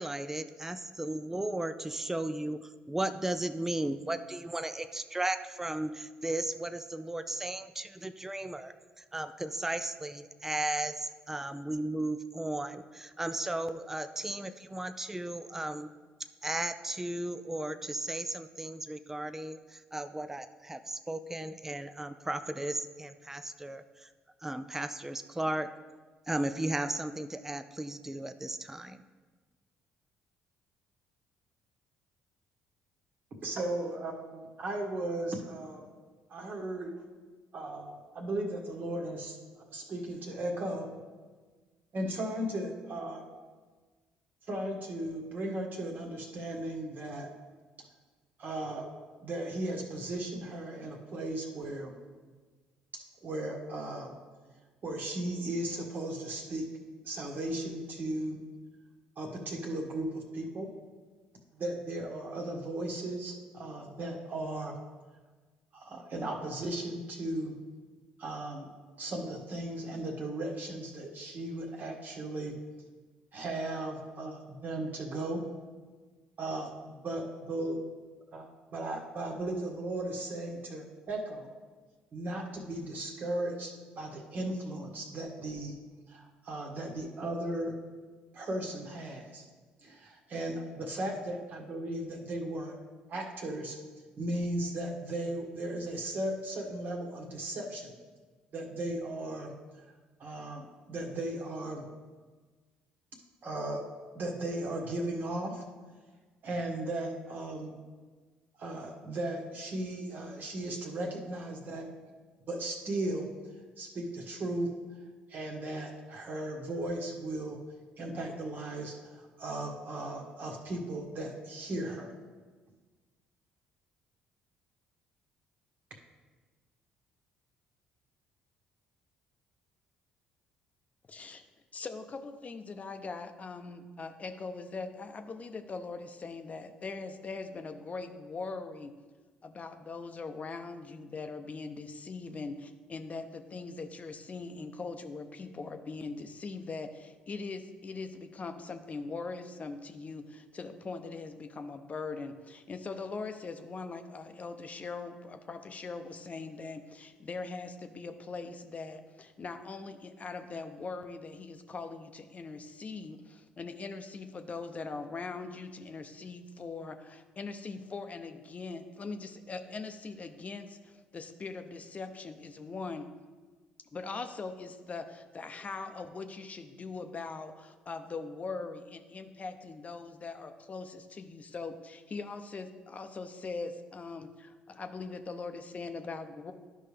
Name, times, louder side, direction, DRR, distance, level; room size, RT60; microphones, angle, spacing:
voice 1, 0.0-8.7 9.1-15.9 16.4-24.1 24.4-25.7 26.3-29.0, right 1 dB, 10° right, 10 dB, 0.4 m, -35 dB
voice 2, 33.4-35.8 36.3-36.9 37.5-40.9 41.9-43.2 44.5-47.3 48.4-48.9 49.2-51.9 52.9-54.2 54.8-56.7 57.0-58.4 59.2-60.7 61.5-64.8 65.7-67.6 68.2-68.7 69.0-72.6 73.3-75.4 76.4-77.8 78.3-81.5 82.1-85.8 86.1-87.8 88.3-89.4 89.8-92.7 93.1-93.8 94.2-97.9 98.5-99.5 100.2-101.9 103.4-103.9 104.1-105.6 106.4-107.8 108.6-111.9 112.4-113.3 113.8-114.8 115.3-117.6 118.0-122.1, right 1 dB, 50° right, 0 dB, 1.6 m, -36 dB
voice 3, 131.0-131.4 131.7-138.9 139.4-173.1 173.9-186.5, left 4 dB, 35° left, 8 dB, 0.7 m, -41 dB
11.5 x 5.4 x 3.4 m, 1.4 s
hypercardioid pair, 55°, 4 cm